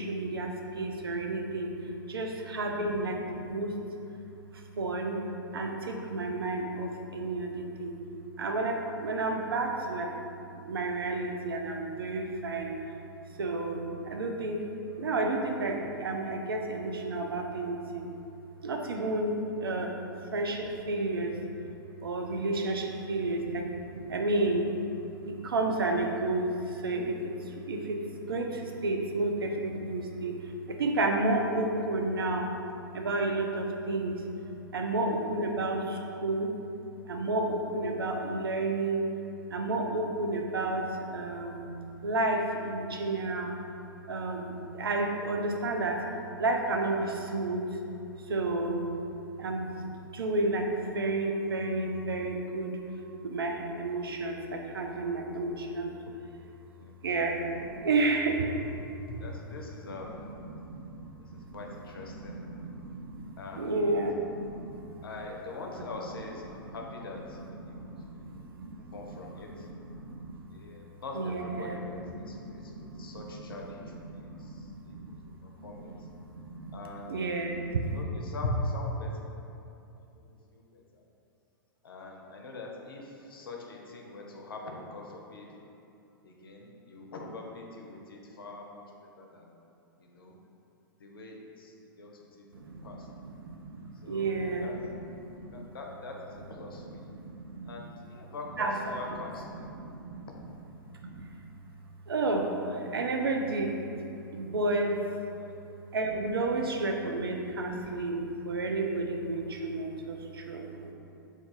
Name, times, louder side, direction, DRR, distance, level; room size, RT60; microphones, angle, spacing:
voice 1, 0.0-3.8 4.5-5.2 5.5-8.0 8.4-10.1 10.5-13.0 13.4-14.6 15.0-18.1 18.6-20.0 20.3-21.4 22.0-24.7 25.2-32.6 32.9-34.2 34.7-36.5 37.0-39.1 39.5-41.7 42.0-43.6 44.1-46.1 46.4-47.8 48.2-48.8 49.4-49.8 50.1-55.9 57.0-58.8 59.9-64.9 65.8-66.3 66.6-66.8 67.3-70.4 71.1-75.2 75.6-76.8 77.1-78.0 92.5-95.7 96.3-97.9 98.5-100.6 101.0-101.3 102.1-103.8 104.3-105.0 105.9-110.9, right 2 dB, 80° right, 3 dB, 0.4 m, -32 dB
voice 2, 59.2-60.3 61.3-62.4 63.4-63.8 65.0-68.5 68.8-69.7 70.5-75.9 76.7-77.3 77.9-79.8 80.1-81.0 81.8-85.6 86.2-89.5 90.0-90.3 91.0-93.1 93.8-94.7 95.5-97.0 97.6-99.7 100.3-100.4 105.3-105.5, left 2 dB, 70° left, 0 dB, 0.5 m, -42 dB
2.4 x 2.3 x 3.9 m, 2.7 s
figure-of-eight pair, 100°, 12 cm